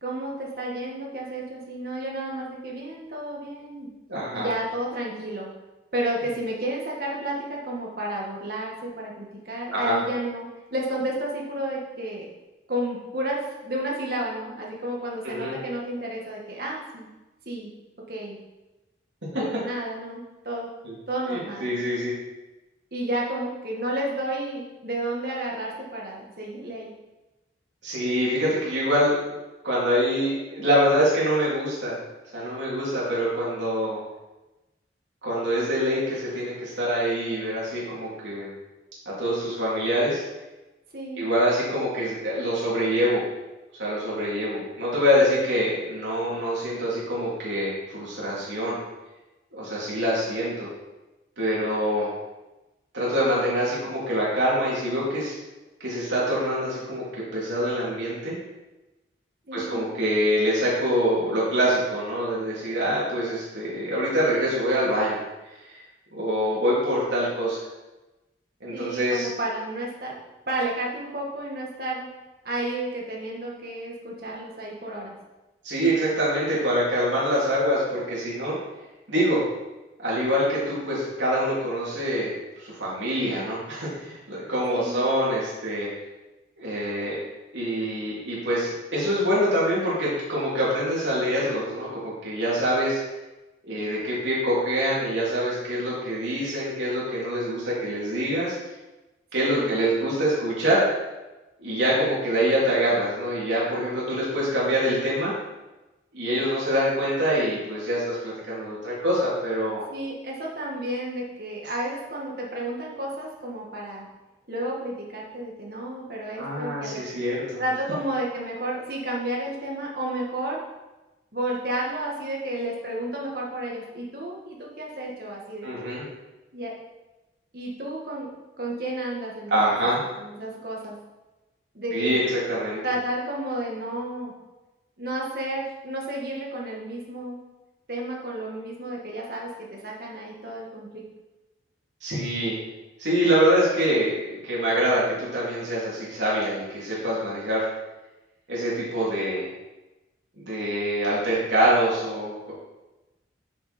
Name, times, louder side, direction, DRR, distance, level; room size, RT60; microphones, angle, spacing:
voice 1, 0.0-3.9 4.3-5.5 5.9-12.3 12.7-17.1 17.5-17.7 18.1-18.4 19.4-20.7 21.1-21.7 22.9-26.9 40.9-41.3 59.5-59.9 68.7-70.2 70.5-72.1 72.4-75.1 84.7-85.0 99.4-99.7 109.9-114.1 114.5-117.2 117.6-120.6 121.3-125.9 126.5-126.7 127.5-128.3 128.6-129.8 130.2-131.0 131.7-132.2 132.8-134.3 135.0-137.4 137.9-141.0, right 1 dB, 55° right, -2 dB, 1.9 m, -31 dB
voice 2, 4.1-4.5 9.7-10.0 15.2-15.5 20.8-20.9 21.3-22.1 27.8-29.2 29.6-32.0 32.3-34.0 35.2-38.5 39.2-40.2 41.2-43.2 43.8-48.8 49.5-50.7 51.4-52.1 52.9-55.3 55.8-57.0 57.3-58.3 59.5-65.2 65.7-65.8 66.1-67.6 68.6-69.3 75.6-78.6 79.1-79.4 80.0-85.9 86.6-87.2 87.5-93.0 93.7-98.6 99.3-100.8 101.6-105.3 106.1-109.8 116.4-117.6 125.6-126.0 129.5-130.0 131.9-132.2 132.5-132.8 142.0-142.6 143.0-147.6 148.5-149.5 150.4-152.5, equal, 85° right, -7 dB, 3.2 m, -25 dB
8.4 x 6.7 x 4.5 m, 1.1 s
head